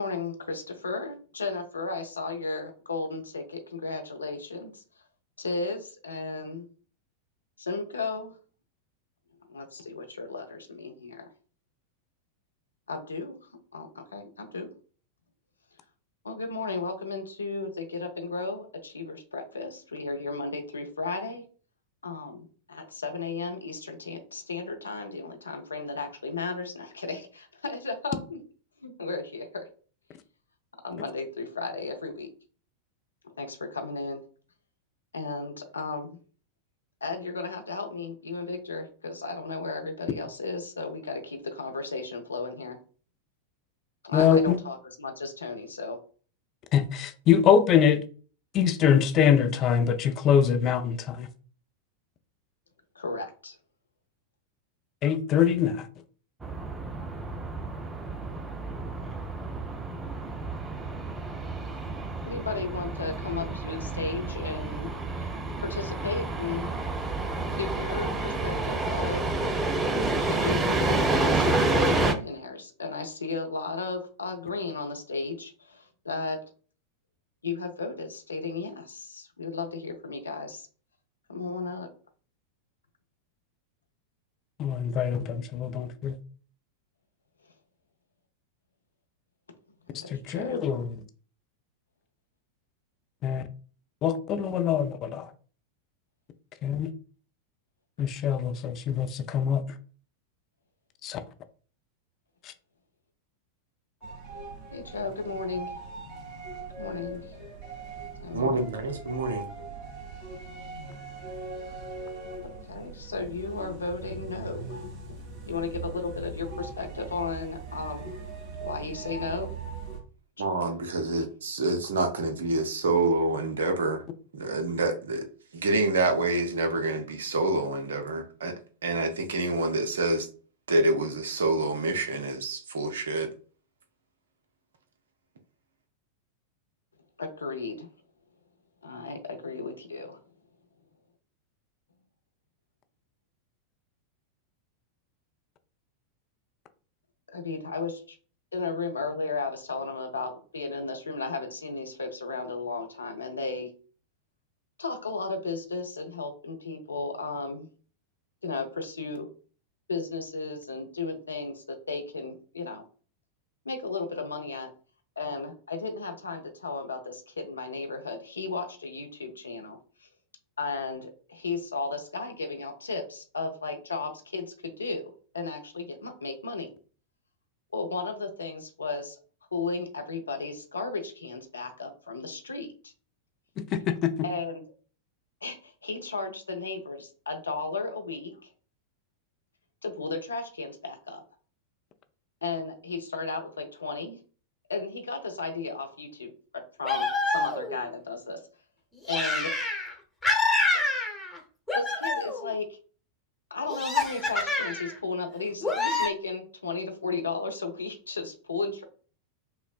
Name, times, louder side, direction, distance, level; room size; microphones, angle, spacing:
voice 1, 0.0-4.8 5.4-6.7 7.6-8.4 9.5-11.3 12.9-13.4 13.7-14.7 16.2-21.4 22.0-28.4 28.8-29.7 30.8-32.3 33.2-34.2 35.1-36.2 37.0-42.8 44.0-46.0 52.9-53.6 62.2-64.9 65.2-65.3 65.6-66.7 67.6-69.3 70.2-76.4 77.4-80.7 81.3-81.9 90.0-90.6 104.7-105.8 106.8-107.3 108.2-108.6 112.4-114.8 115.5-118.1 118.6-119.5 121.2-121.3 137.2-137.9 138.8-140.2 147.3-148.0 148.5-153.7 154.8-157.7 158.4-159.3 159.9-162.8 163.6-164.7 165.2-170.1 170.6-176.7 177.7-179.2 179.5-182.9 184.2-184.6 185.4-188.5 189.8-191.2 192.4-194.2 194.7-198.4 199.1-199.5 201.7-202.7 203.5-208.8, left 3 dB, 75° left, 0.6 m, -34 dB
voice 2, 44.1-44.6 46.7-48.0 48.5-51.3 55.0-55.9 84.6-86.1 90.1-91.0 93.2-93.4 94.0-95.3 96.6-96.9 98.0-99.6 101.0-101.2 102.4-102.5 183.7-184.1, left 8 dB, 35° left, 0.5 m, -24 dB
sound 1, 56.4-72.1, right 2 dB, 15° right, 0.5 m, -29 dB
sound 2, 104.0-120.0, right 3 dB, 45° right, 1.3 m, -40 dB
voice 3, 108.3-109.5 120.4-124.0 124.3-125.2 125.5-128.5 128.8-130.3 130.7-133.3, right 2 dB, 65° right, 0.6 m, -27 dB
sound 3, 196.8-197.8 199.1-199.9 200.2-201.4 201.7-202.5 203.7-205.0 205.6-206.1, left 3 dB, 5° left, 1.1 m, -27 dB
5.5 x 2.1 x 2.3 m
figure-of-eight pair, 90°, 0 cm